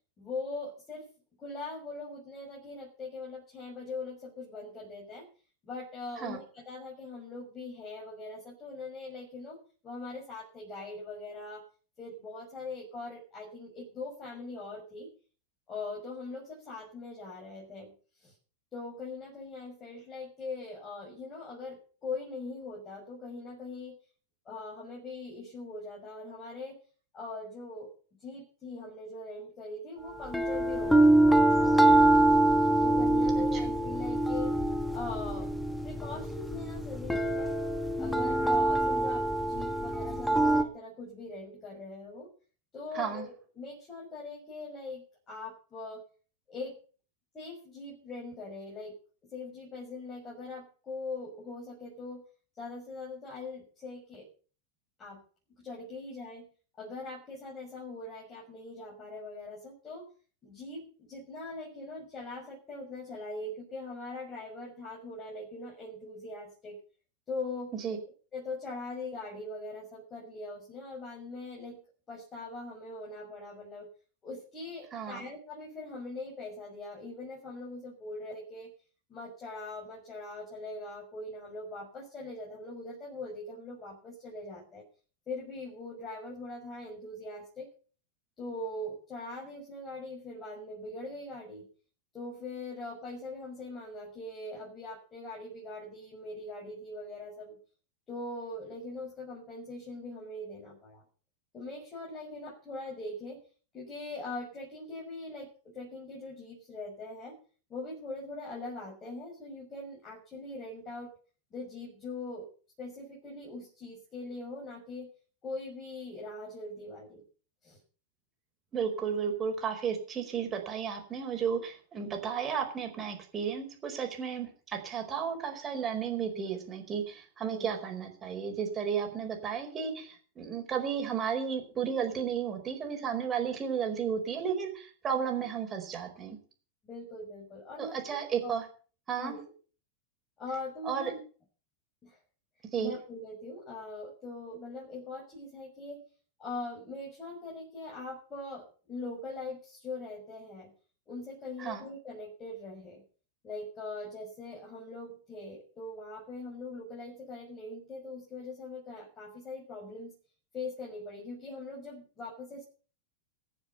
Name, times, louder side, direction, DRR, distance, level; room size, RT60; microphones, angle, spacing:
voice 1, 0.2-1.1 1.4-5.2 5.6-11.6 12.0-15.1 15.7-17.9 18.2-18.3 18.7-24.0 24.4-26.8 27.1-27.9 28.2-31.8 32.8-34.5 34.9-35.5 35.8-37.5 38.0-42.3 42.7-46.0 46.5-46.8 47.3-48.9 49.3-52.2 52.6-54.3 55.0-55.2 55.6-56.4 56.8-60.1 60.4-66.8 67.3-67.7 68.3-71.8 72.1-73.9 74.2-78.7 79.1-84.8 85.3-87.7 88.4-91.7 92.1-97.6 98.1-101.0 101.5-103.4 103.7-107.4 107.7-111.1 111.5-112.5 112.8-115.1 115.4-117.2 117.6-117.8 127.5-127.8 136.8-138.5 139.2-139.4 140.4-141.2 142.0-142.2 142.8-146.0 146.4-150.7 151.1-153.0 153.4-160.1 160.5-162.6, left 2 dB, 25° left, -4 dB, 6.2 m, -41 dB
sound 1, 30.2-40.6, right 1 dB, 5° left, 1.3 m, -25 dB
voice 2, 42.9-43.2 67.8-68.0 74.9-75.2 118.7-136.4 137.8-138.6 139.1-139.4 140.8-141.1 142.7-142.9 151.6-151.8, right 7 dB, 25° right, 3 dB, 4.7 m, -33 dB
22.5 x 7.6 x 5.7 m, 0.39 s
figure-of-eight pair, 90°, 0 cm